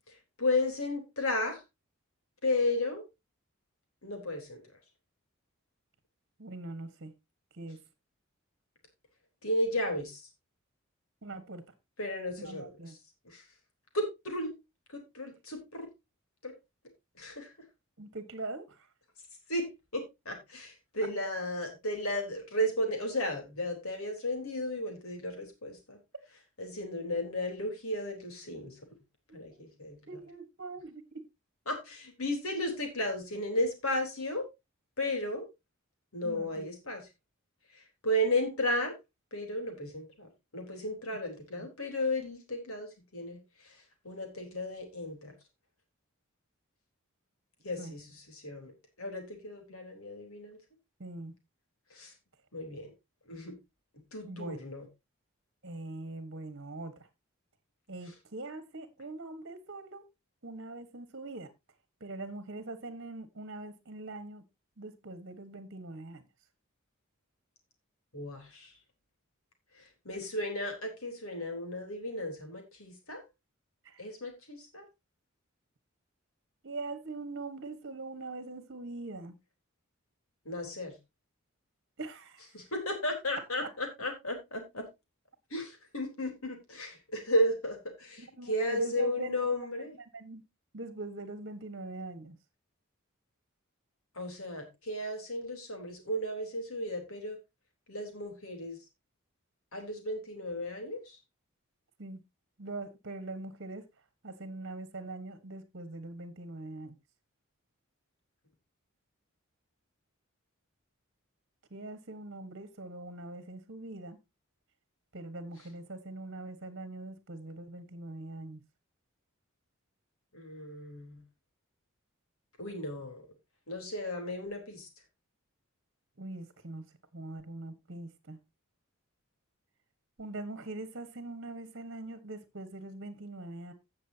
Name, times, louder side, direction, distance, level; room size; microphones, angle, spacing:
voice 1, 0.1-1.6 2.4-3.0 4.0-4.6 9.4-10.2 12.0-13.0 13.3-13.4 13.9-14.5 14.9-15.9 16.4-16.5 17.2-17.5 19.5-26.0 26.6-28.8 29.3-30.0 31.7-34.5 35.0-35.5 36.1-37.0 37.7-38.9 39.3-43.8 44.0-45.3 47.6-48.7 49.0-50.6 51.9-52.1 52.5-52.9 53.3-53.5 54.1-54.9 68.1-68.7 69.7-73.2 74.0-74.9 80.5-81.0 82.5-84.9 85.5-89.9 94.1-97.4 97.9-98.8 99.7-101.2 120.3-121.2 122.6-123.3 123.7-124.9, left 1 dB, 80° left, 3.8 m, -34 dB
voice 2, 6.4-7.1 7.5-7.8 11.2-11.6 12.4-12.9 18.0-18.9 29.5-29.6 30.1-31.2 36.2-36.7 41.6-41.7 47.8-47.9 51.0-51.3 54.3-54.6 55.6-56.9 57.9-60.0 60.4-61.5 62.0-64.4 64.8-66.2 73.8-74.0 76.6-79.3 82.0-82.5 88.2-89.9 90.1-90.4 90.7-92.4 102.0-102.2 102.6-103.9 104.2-106.9 111.7-114.2 115.1-118.6 126.2-126.8 127.1-128.4 130.2-133.7, right 2 dB, 55° right, 1.5 m, -42 dB
17.0 x 6.6 x 2.8 m
head